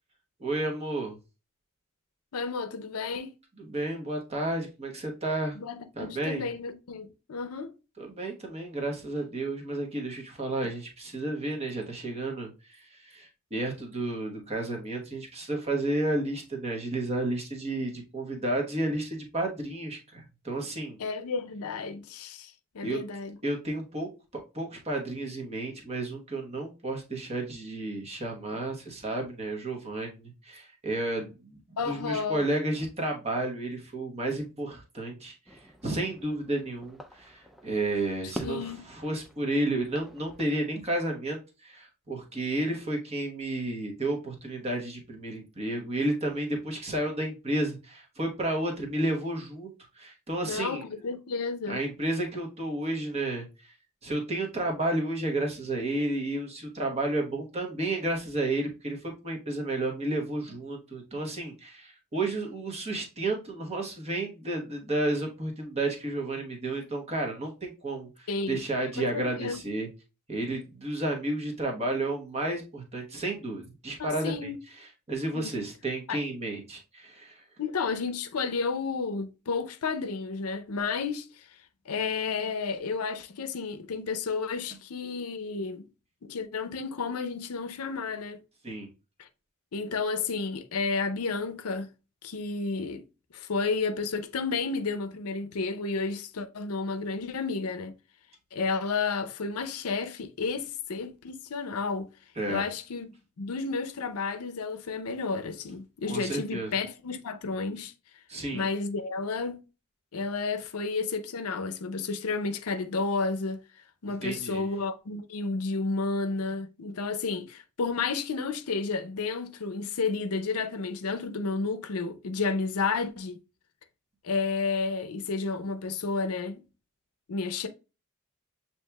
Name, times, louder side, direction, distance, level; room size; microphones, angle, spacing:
voice 1, 0.4-1.2 3.6-5.5 6.0-6.5 8.0-21.0 22.8-23.0 23.4-24.1 24.5-31.6 31.8-38.6 38.9-50.8 51.7-53.7 54.0-69.9 70.3-74.5 75.1-77.4 88.6-88.9 102.4-102.7 106.1-106.7 108.3-108.7 114.1-114.7, right 2 dB, 30° right, 1.0 m, -32 dB
voice 2, 2.3-3.3 5.6-7.7 21.0-23.4 31.8-32.4 38.4-38.8 50.5-51.8 68.3-68.6 69.1-69.6 74.0-74.6 75.3-75.7 76.1-76.2 77.6-81.3 81.9-85.9 86.2-88.4 89.2-89.3 89.7-91.9 92.2-93.0 93.3-97.9 98.5-102.1 102.5-103.1 103.4-107.9 108.5-109.6 110.1-113.6 114.0-123.4 124.2-126.6 127.3-127.7, left 4 dB, 80° left, 0.5 m, -31 dB
sound 1, 35.5-40.5, equal, ahead, 0.4 m, -46 dB
7.2 x 2.9 x 2.2 m
head